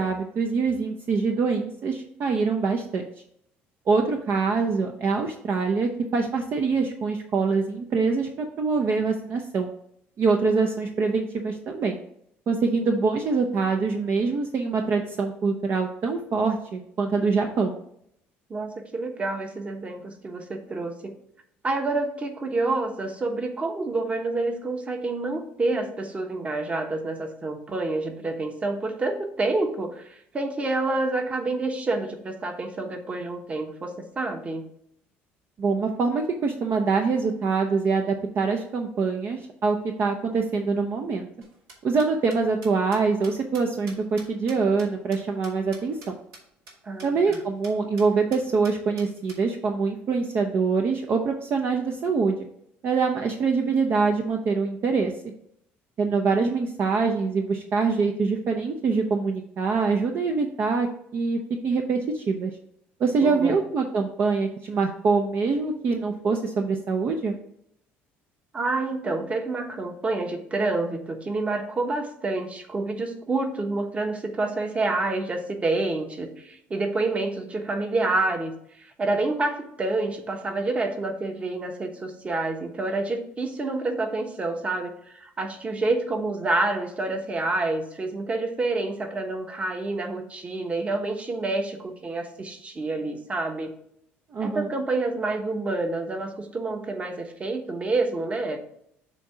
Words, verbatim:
hábitos e os índices de doenças caíram bastante. Outro caso é a Austrália, que faz parcerias com escolas e empresas para promover vacinação e outras ações preventivas também, conseguindo bons resultados mesmo sem uma tradição cultural tão forte quanto a do Japão. Nossa, que legal esses exemplos que você trouxe. Aí agora eu fiquei curiosa sobre como os governos eles conseguem manter as pessoas engajadas nessas campanhas de prevenção por tanto tempo, sem que elas acabem deixando de prestar atenção depois de um tempo, você sabe? Bom, uma forma que costuma dar resultados é adaptar as campanhas ao que está acontecendo no momento, usando temas atuais ou situações do cotidiano para chamar mais atenção. Ah, Também é comum envolver pessoas conhecidas como influenciadores ou profissionais da saúde, para dar mais credibilidade e manter o interesse. Renovar as mensagens e buscar jeitos diferentes de comunicar ajuda a evitar que fiquem repetitivas. Você já viu uhum. alguma campanha que te marcou mesmo que não fosse sobre saúde? Ah, então, teve uma campanha de trânsito que me marcou bastante, com vídeos curtos mostrando situações reais de acidentes e depoimentos de familiares. Era bem impactante, passava direto na T V e nas redes sociais, então era difícil não prestar atenção, sabe? Acho que o jeito como usaram histórias reais fez muita diferença para não cair na rotina e realmente mexe com quem assistia ali, sabe? Essas Aham. campanhas mais humanas, elas costumam ter mais efeito mesmo, né?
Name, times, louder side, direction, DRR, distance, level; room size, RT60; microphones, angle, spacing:
voice 1, 0.0-3.0 3.9-9.7 10.2-12.0 12.5-17.7 35.6-41.3 41.8-46.1 47.0-52.4 52.8-55.1 56.0-60.9 61.1-62.5 63.0-67.3 94.3-94.7, right 4 dB, 45° right, 3 dB, 0.7 m, -24 dB
voice 2, 18.5-21.2 21.6-34.7 46.8-47.4 63.2-63.6 68.5-78.6 79.0-93.7 94.4-98.6, right 2 dB, 25° right, 5 dB, 1.1 m, -28 dB
sound 1, 41.4-46.1 46.3-46.4 46.7-46.8 47.0-47.1 47.3-47.7 48.0-48.1 48.3-49.4, right 3 dB, 80° right, 2.1 m, -45 dB
7.2 x 2.8 x 5.6 m, 0.72 s
cardioid pair, 100°, 5 cm